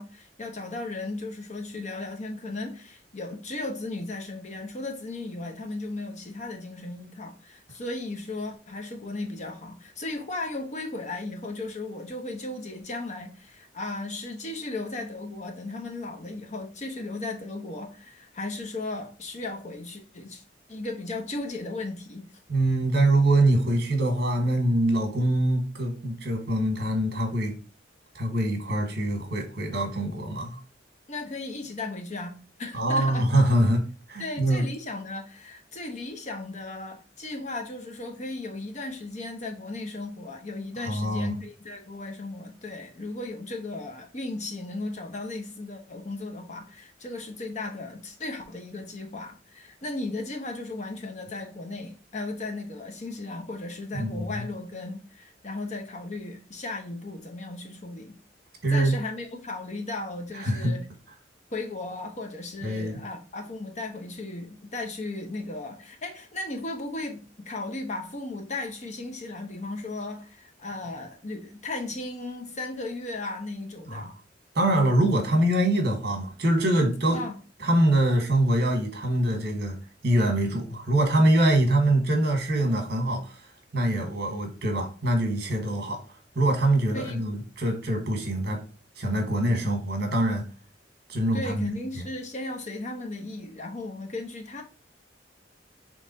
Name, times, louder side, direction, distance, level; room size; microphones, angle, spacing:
voice 1, 0.0-20.4 20.7-22.3 31.1-33.3 34.2-58.2 58.7-60.9 61.5-74.1 77.1-77.4 86.9-87.2 91.3-94.6, left 2 dB, 40° left, 0.9 m, -36 dB
voice 2, 22.5-27.6 28.1-30.6 32.7-34.7 40.8-41.4 53.9-54.4 58.6-58.9 60.3-60.7 62.6-63.0 73.9-74.1 74.5-77.2 77.6-79.8 80.0-83.4 83.7-86.0 86.3-88.6 89.0-90.5 91.1-91.7, right 1 dB, 60° right, 1.3 m, -24 dB
3.6 x 3.1 x 4.0 m
head